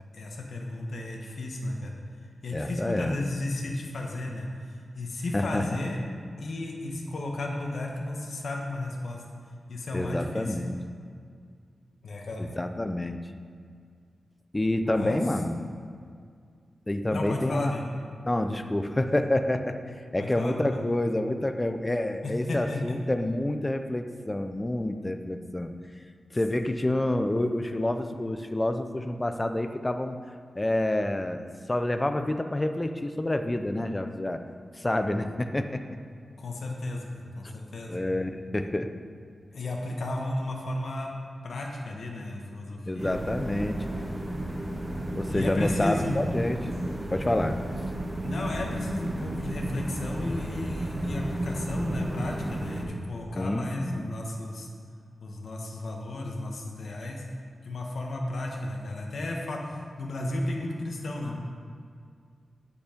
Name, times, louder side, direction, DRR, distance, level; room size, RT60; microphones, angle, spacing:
voice 1, 0.1-2.0 2.4-6.0 6.4-9.2 9.7-10.6 12.0-12.4 14.8-15.2 17.1-17.8 20.2-20.8 22.2-23.0 36.4-37.9 39.5-41.1 41.4-43.2 45.3-46.2 48.2-54.7 55.2-57.2 57.6-61.4, left 2 dB, 70° left, 0 dB, 1.1 m, -33 dB
voice 2, 2.5-3.1 5.3-5.6 9.9-10.8 12.4-13.2 14.5-15.5 16.9-17.7 18.3-19.8 20.1-25.7 26.3-30.2 30.5-31.4 31.7-34.4 34.7-35.8 37.9-38.9 42.9-43.9 45.1-46.6 47.1-47.6 53.4-54.1, left 1 dB, 15° left, 7 dB, 0.5 m, -28 dB
sound 1, 43.0-52.8, right 1 dB, 20° right, 1.2 m, -33 dB
8.2 x 7.0 x 5.1 m, 2.1 s
wide cardioid pair, 145°, 0 cm